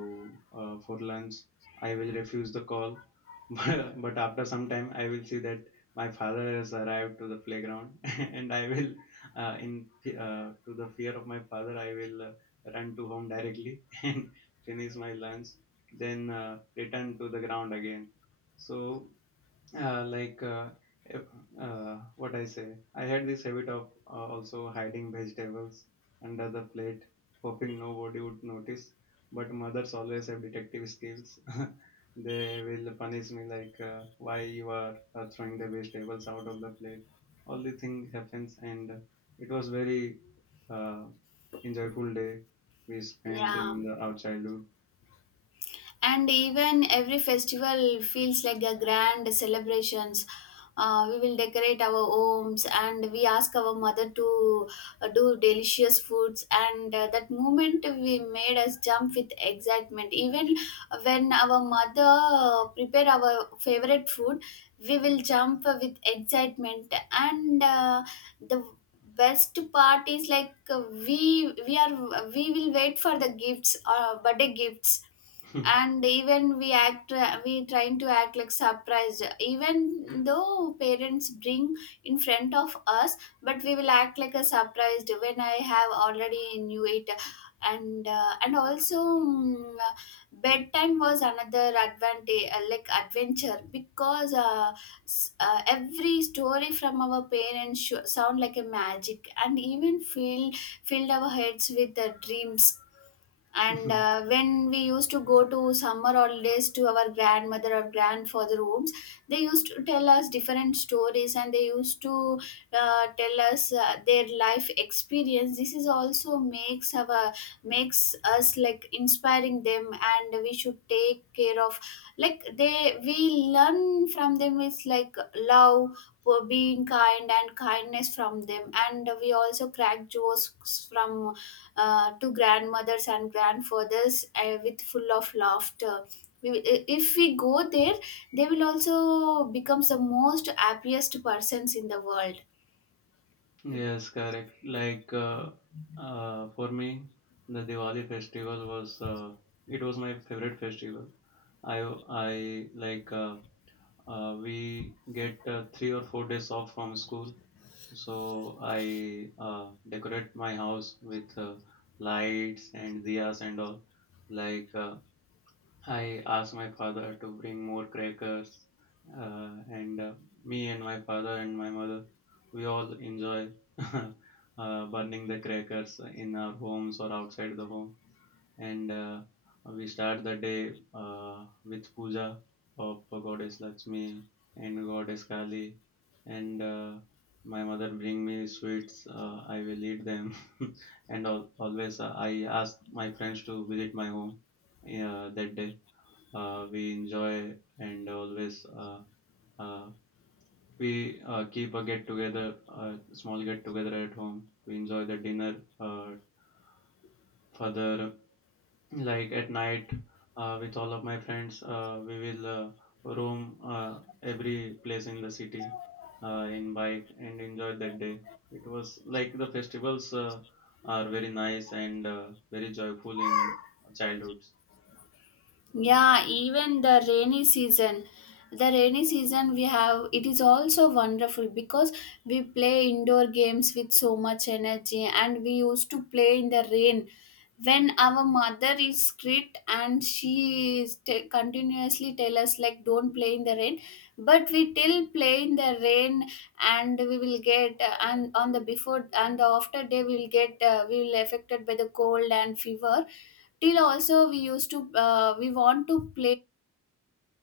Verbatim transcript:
uh, for lunch, I will refuse the call. But, but after some time, I will see that my father has arrived to the playground, and I will, uh, in fe- uh, to the fear of my father, I will uh, run to home directly and finish my lunch, then uh, return to the ground again. So uh, like uh, if- uh, what I say, I had this habit of uh, also hiding vegetables under the plate, hoping nobody would notice. But mothers always have detective skills. They will punish me like uh, why you are uh, throwing the vegetables out of the plate. All the thing happens, and uh, it was very uh, enjoyable day we spent Yeah. in the, our childhood. And even every festival feels like a grand celebrations. Uh, we will decorate our homes and we ask our mother to uh, do delicious foods, and uh, that moment we made us jump with excitement. Even when our mother uh, prepare our favorite food, we will jump with excitement. And uh, the best part is like uh, we we are we will wait for the gifts, uh, birthday gifts. And even we act we trying to act like surprised, even though parents bring in front of us, but we will act like a surprised when I have already knew it. And uh, and also mm, bedtime was another advantage, uh, like adventure, because uh, s- uh, every story from our parents sh- sound like a magic, and even feel filled our heads with uh, dreams. And uh, when we used to go to summer holidays to our grandmother or grandfather homes, they used to tell us different stories, and they used to uh, tell us uh, their life experience. This is also makes our makes us like inspiring them, and we should take care of, like they we learn from them is like love, for being kind and kindness from them. And we also crack jokes from uh, to grandmothers and grandfathers uh, with full of laughter. We, if we go there, they will also becomes the most happiest persons in the world. Yes, correct. Like uh, uh, for me, the Diwali festival was uh, it was my favorite festival. I I like uh, uh, we get uh, three or four days off from school, so I uh, decorate my house with uh, lights and diyas and all. Like uh, I asked my father to bring more crackers, uh, and uh, me and my father and my mother, we all enjoy uh, burning the crackers in our homes or outside the home. And uh, we start the day uh, with puja of goddess Lakshmi and goddess Kali. And uh, my mother bring me sweets. Uh, I will eat them, and al- always uh, I ask my friends to visit my home. Yeah, that day uh, we enjoy and always uh, uh, we uh, keep a get together, a small get together at home. We enjoy the dinner. Uh, further, like at night, uh, with all of my friends, uh, we will uh, roam uh, every place in the city uh, in bike and enjoy that day. It was like the festivals uh, are very nice and uh, very joyful in childhoods. Yeah, even the rainy season. The rainy season we have, it is also wonderful because we play indoor games with so much energy, and we used to play in the rain. When our mother is strict and she is t- continuously tell us like don't play in the rain, but we still play in the rain. And we will get uh, and on the before and the after day we will get uh, we will affected by the cold and fever. Till also we used to uh, we want to play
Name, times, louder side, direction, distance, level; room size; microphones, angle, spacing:
voice 1, 0.0-1.4 1.8-3.0 3.5-12.3 12.6-15.5 15.9-18.0 18.6-19.1 19.7-20.7 21.0-25.8 26.2-27.0 27.4-28.9 29.3-37.0 37.5-39.0 39.4-40.3 40.7-41.1 41.6-42.4 42.9-44.6 75.4-75.7 103.7-104.0 143.6-145.6 146.0-147.1 147.5-149.4 149.7-151.1 151.3-153.4 154.1-157.3 157.9-163.8 164.3-165.0 165.8-168.6 169.0-172.1 172.5-177.9 178.6-179.2 179.6-182.4 182.8-184.2 184.6-185.7 186.3-187.0 187.4-194.3 194.8-195.8 196.3-199.0 199.6-199.9 200.8-206.2 206.6-206.7 207.5-208.2 208.9-210.0 210.4-215.7 216.2-218.2 218.5-223.5 223.8-224.5, left 2 dB, 25° left, 1.1 m, -36 dB
voice 2, 32.3-32.6 41.5-41.6 43.3-43.8 45.7-68.7 69.2-75.0 75.6-103.1 103.5-136.1 136.4-142.4 143.7-143.8 145.7-146.0 215.6-216.1 223.2-223.7 225.7-237.0 237.6-253.3 253.6-256.3, left 9 dB, 45° left, 0.4 m, -26 dB
3.5 x 2.2 x 4.3 m
wide cardioid pair, 165°, 32 cm